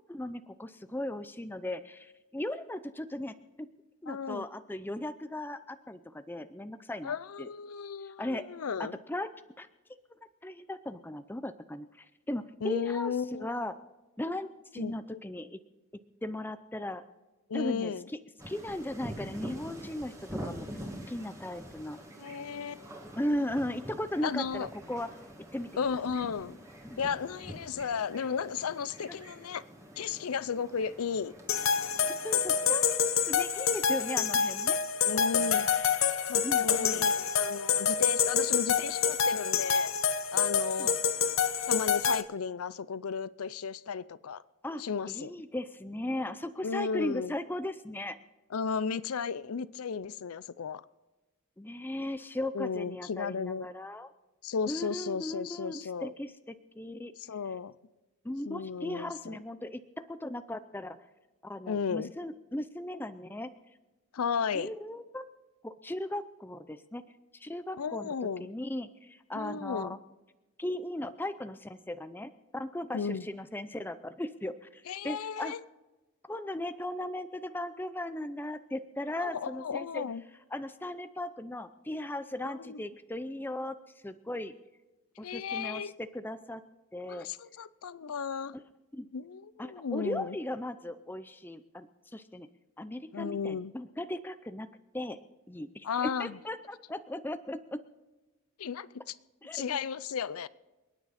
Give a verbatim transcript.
でもね、ここすごい美味しいので、夜だとちょっとね、のはい。と、あと予約があったりとかでめんどくさいなって。あれ、あああ。とパーキパーキングが大変だったのかな、どうだったかな。でも、へティーハウスえ。はランチうん。の時にい行ってもらったら、う多分ね、好ん。き好きなんじゃないかな、日本人の人とかも好きなタイプの。へえ。うんうん、行ったことなかったら、あのここは行ってみてうんください。うん。いや、ないです。でもなんかさ、あの素敵なね、景色がすごくいい。そうそう、サンフランシスコね、いいですよね、あの辺ね。うん。とっうんてもいい。うん。あの、自転車私も自転車持ってるんで、あうん。の、たまにサイクリングあそこぐるっと一周したりとかあ、します。いいですね。あそこうサイクリングん。最高ですね。ああ、めちゃいめっちゃいいですね、あそこは。ね、潮風うん、気に当たり軽に。ながら。そううんそうそうそうそううんうん、素そう。敵素敵。そう。ん、もしテそうなんィーハウスね、です。ほんと行ったことなかったら、あうの、むすん。娘がね、中学はい。校中学校ですね。中学校のおお。時に、あの、うん。ピーイー の体育の先生がね、バンクーバー出うん。身の先生だったんですよ。へで、あ、え。今度ね、トーナメントでバンクーバーなんだって言ったら、その先生が、おおおお。あの、スタンレーパークのティーハウスランチで行くといいよってすっごいおへ勧めをしえ。てくださっあ、て。そうだったんだ。うんうん。あの、お料うーん。理がまず美味しい。あ、そしてね、アメリうカみたいにん。バカでかくなくていい。ああ。なんかち違いますよね。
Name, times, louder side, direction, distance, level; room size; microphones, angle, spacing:
voice 1, 0.1-3.7 4.0-7.5 8.2-8.5 8.8-9.3 9.6-9.7 10.4-13.8 14.2-15.6 16.2-17.0 17.5-17.9 18.5-20.7 21.1-22.0 23.2-25.1 25.5-25.7 26.8-27.0 32.1-32.9 33.3-34.8 35.3-35.7 36.4-37.1 40.8-40.9 44.6-48.2 51.6-54.1 54.7-57.1 58.2-61.0 61.4-63.5 64.5-65.3 65.6-67.0 67.3-68.1 68.4-70.0 70.6-75.5 76.3-80.0 80.5-83.8 84.0-84.5 85.2-86.6 86.9-87.3 88.9-89.1 89.6-91.9 92.1-92.5 92.8-94.7 94.9-95.2 95.5-97.8 99.4-99.8, left 1 dB, 10° left, 0.5 m, -37 dB
voice 2, 4.1-4.5 7.0-9.0 12.6-13.5 14.8-15.2 17.5-18.1 22.2-22.9 24.2-24.7 25.8-26.6 27.0-29.6 30.0-31.3 35.0-35.7 36.3-39.9 40.3-41.0 41.7-44.4 44.8-45.3 46.6-47.3 48.5-50.8 52.5-53.7 54.4-56.1 57.2-57.7 58.5-59.4 61.7-62.1 64.1-64.7 67.8-68.5 69.3-70.0 72.9-73.3 74.9-75.6 79.2-80.2 82.4-82.8 85.2-85.9 87.1-88.6 89.1-90.4 93.1-93.7 95.8-96.4 98.6-99.2 99.5-100.5, left 6 dB, 85° left, 0.5 m, -34 dB
sound 1, 18.4-32.8, equal, 15° right, 2.1 m, -45 dB
sound 2, 31.5-42.2, left 7 dB, 65° left, 1.0 m, -27 dB
28.0 x 9.7 x 4.2 m
head